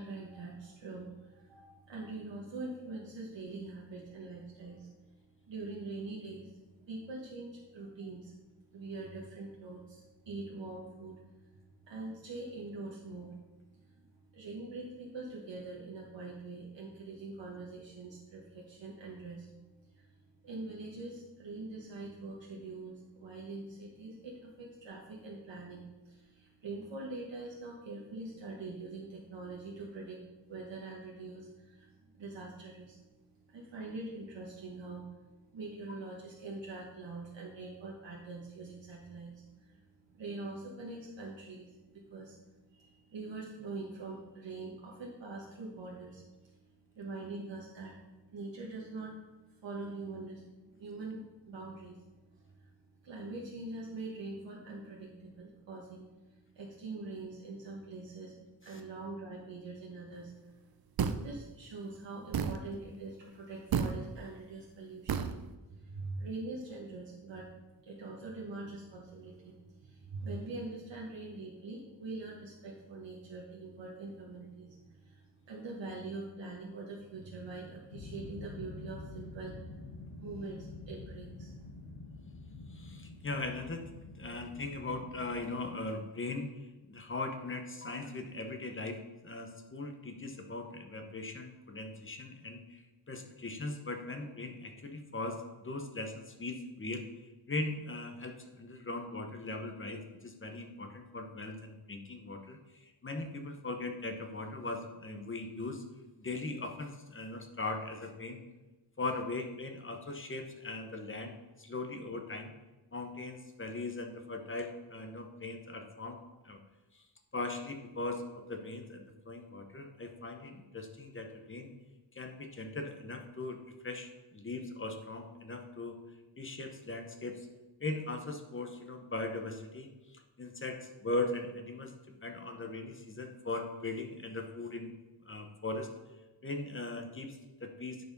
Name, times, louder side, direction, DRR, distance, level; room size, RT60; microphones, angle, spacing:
voice 1, 0.0-4.9 5.4-8.4 8.7-11.2 11.9-13.4 13.7-13.9 14.3-19.5 19.9-20.1 20.4-33.0 33.5-35.2 35.5-46.6 46.9-49.2 49.5-52.0 52.3-52.7 53.0-60.6 61.2-67.5 67.8-81.9, right 3 dB, 70° right, -3 dB, 1.3 m, -44 dB
sound 1, 61.0-61.3 62.3-62.6 63.7-64.0 65.1-65.4, right 7 dB, 55° right, 0.6 m, -30 dB
sound 2, 77.9-85.6, left 2 dB, 85° left, 1.2 m, -47 dB
voice 2, 82.7-97.0 97.5-105.8 106.2-108.4 109.0-111.3 111.6-112.5 112.9-116.2 116.4-116.6 116.9-117.0 117.3-121.7 122.1-125.9 126.4-127.5 127.8-131.9 132.2-134.9 135.3-135.9 136.4-138.0, left 2 dB, 25° left, 5 dB, 0.8 m, -39 dB
9.4 x 4.6 x 5.2 m, 1.1 s
wide cardioid pair, 165°, 45 cm